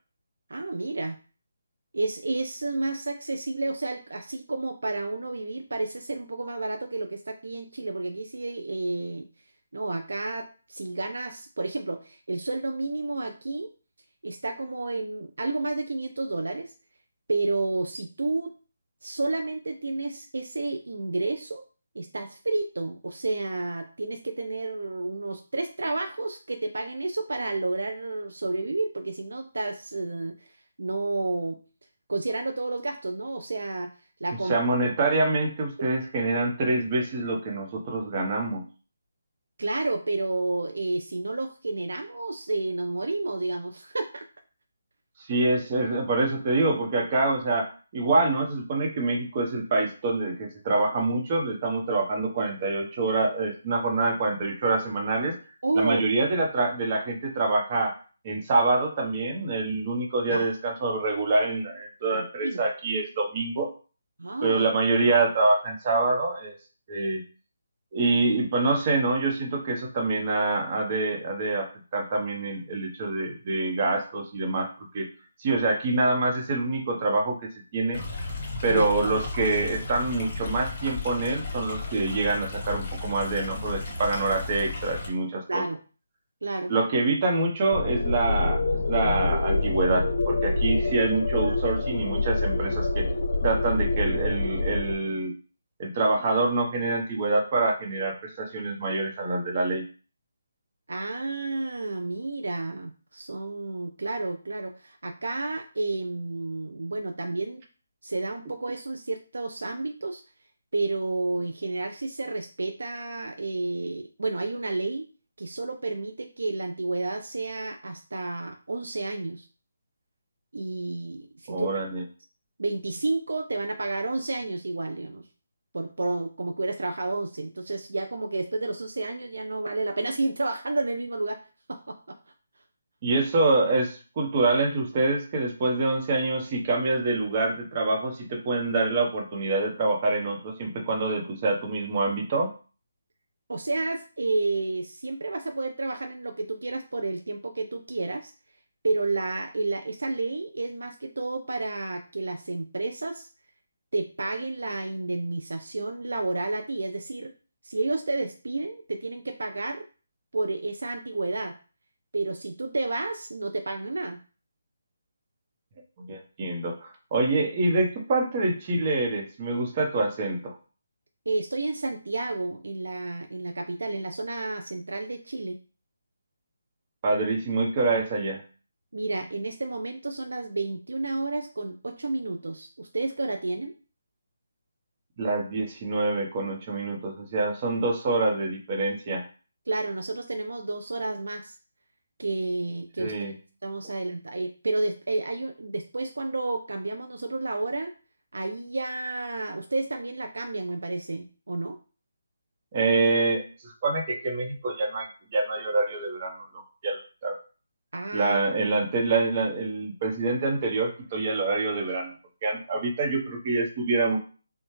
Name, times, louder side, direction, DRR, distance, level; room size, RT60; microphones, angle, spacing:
voice 1, 0.5-1.2 1.9-9.3 9.7-13.7 14.2-16.7 17.3-18.5 19.0-21.6 22.0-30.5 30.8-31.6 32.1-33.9 34.2-34.5 39.6-44.3 55.6-56.0 60.3-60.5 62.1-62.6 64.2-64.6 78.7-78.9 85.5-85.8 86.4-86.7 91.4-91.6 100.9-107.6 108.0-110.2 110.7-115.1 115.4-119.5 120.5-121.8 122.6-125.2 125.7-131.4 131.7-132.2 143.5-148.3 148.8-153.3 153.9-157.3 157.6-159.9 160.3-161.6 162.1-164.2 171.3-175.6 178.9-183.7 189.7-191.6 192.2-193.3 193.6-197.9 198.3-201.8 207.9-208.4, right 2 dB, 70° right, 5 dB, 0.4 m, -30 dB
voice 2, 34.5-38.6 45.3-55.4 55.8-57.9 58.2-63.7 64.4-66.6 66.9-67.2 67.9-75.1 75.4-78.0 78.6-85.6 86.7-88.6 88.9-93.1 93.4-95.3 95.8-99.8 121.5-122.0 133.0-142.5 166.0-170.6 177.0-178.4 185.2-189.2 193.0-193.3 202.7-205.1 205.3-207.4 208.1-212.1 212.4-214.2, right 2 dB, 35° right, 0 dB, 1.0 m, -26 dB
Stream, 77.9-85.1, left 3 dB, 35° left, 1.5 m, -34 dB
sound 1, 87.7-94.9, left 2 dB, 65° left, 0.4 m, -26 dB
4.1 x 2.3 x 3.2 m, 0.36 s
figure-of-eight pair, 150°, 0 cm